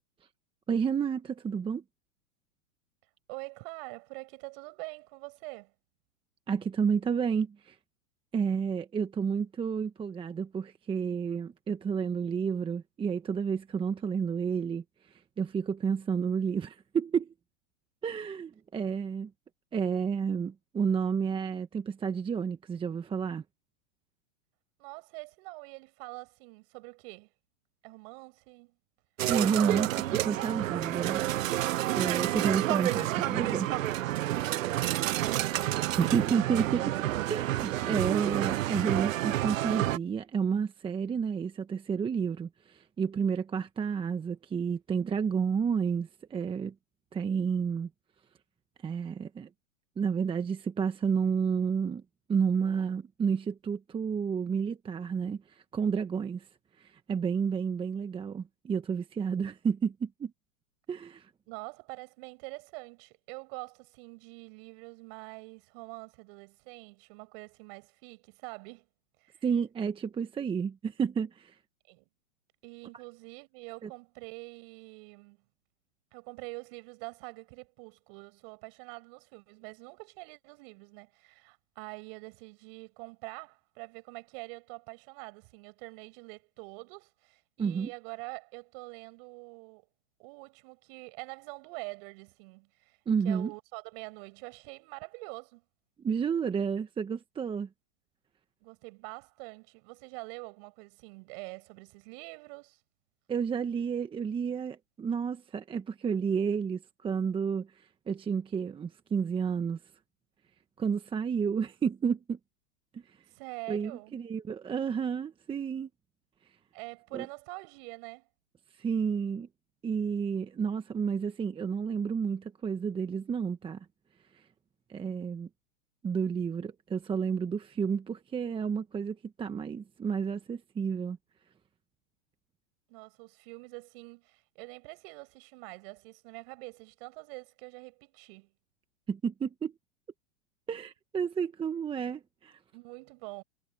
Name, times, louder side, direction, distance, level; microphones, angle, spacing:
voice 1, 0.7-1.8 6.5-7.8 8.3-17.3 18.0-19.3 19.7-23.4 29.3-31.2 31.9-33.7 36.0-36.9 37.3-46.7 47.1-47.9 48.8-49.5 50.0-52.0 52.3-56.5 56.8-60.3 60.9-61.3 69.4-71.6 73.8-73.9 87.6-87.9 93.1-93.5 96.0-97.7 103.3-109.8 110.8-112.4 112.9-113.0 113.7-115.9 117.1-117.3 118.8-119.5 119.8-123.8 124.3-124.4 124.9-125.5 126.0-131.2 139.1-139.7 140.7-142.6, right 6 dB, 15° right, 1.2 m, -31 dB
voice 2, 3.3-5.7 24.8-27.3 27.8-28.8 35.0-36.0 61.5-68.9 69.2-69.5 71.9-72.0 72.6-75.4 76.1-89.9 90.2-93.0 93.2-95.6 98.6-102.8 113.3-114.1 116.7-118.3 132.9-138.5 142.7-143.4, right 34 dB, 45° right, 7.4 m, -45 dB
sound 1, 29.2-40.0, right 14 dB, 75° right, 0.7 m, -29 dB
hypercardioid pair, 135°, 40 cm